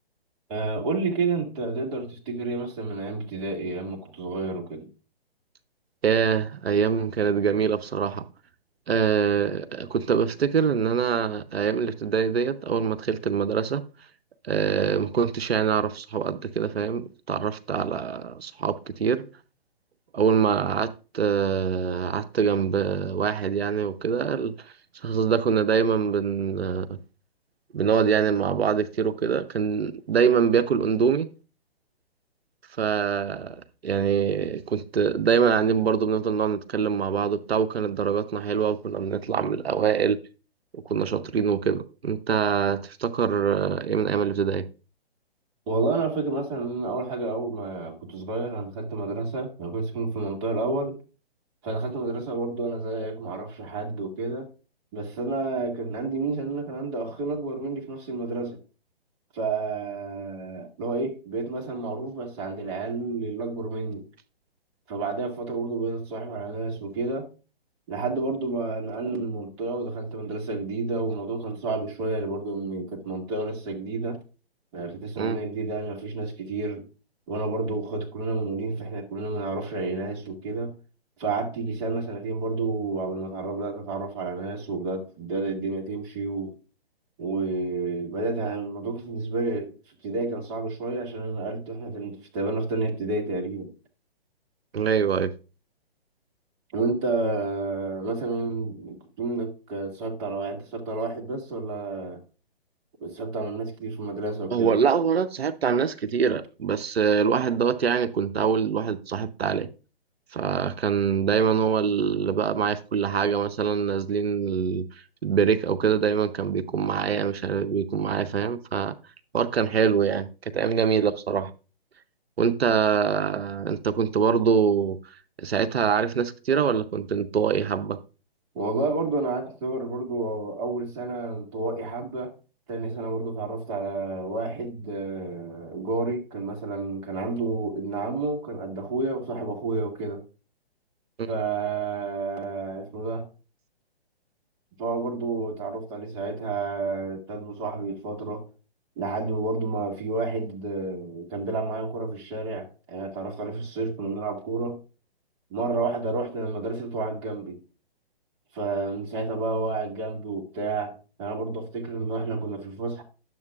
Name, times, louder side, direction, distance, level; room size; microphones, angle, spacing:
voice 1, 0.5-4.9 45.7-51.0 51.6-54.5 54.9-58.6 59.3-64.0 64.9-67.3 67.9-74.2 74.7-76.8 77.3-80.7 81.2-86.5 87.2-89.8 90.0-93.7 96.7-102.2 103.0-104.8 128.5-132.3 132.7-140.2 141.3-143.3 144.8-148.4 149.0-154.8 155.5-157.6 158.5-163.0, right 3 dB, 30° right, 1.8 m, -30 dB
voice 2, 6.0-8.2 8.9-13.8 14.4-19.2 20.1-24.5 25.0-27.0 27.7-31.3 32.8-40.2 40.7-44.7 75.2-75.4 94.7-95.3 104.5-109.7 110.3-114.9 115.2-118.9 119.3-121.5 122.4-125.0 125.4-128.0 141.2-141.3, right 7 dB, 75° right, 0.7 m, -24 dB
11.0 x 7.5 x 2.4 m
hypercardioid pair, 140°, 31 cm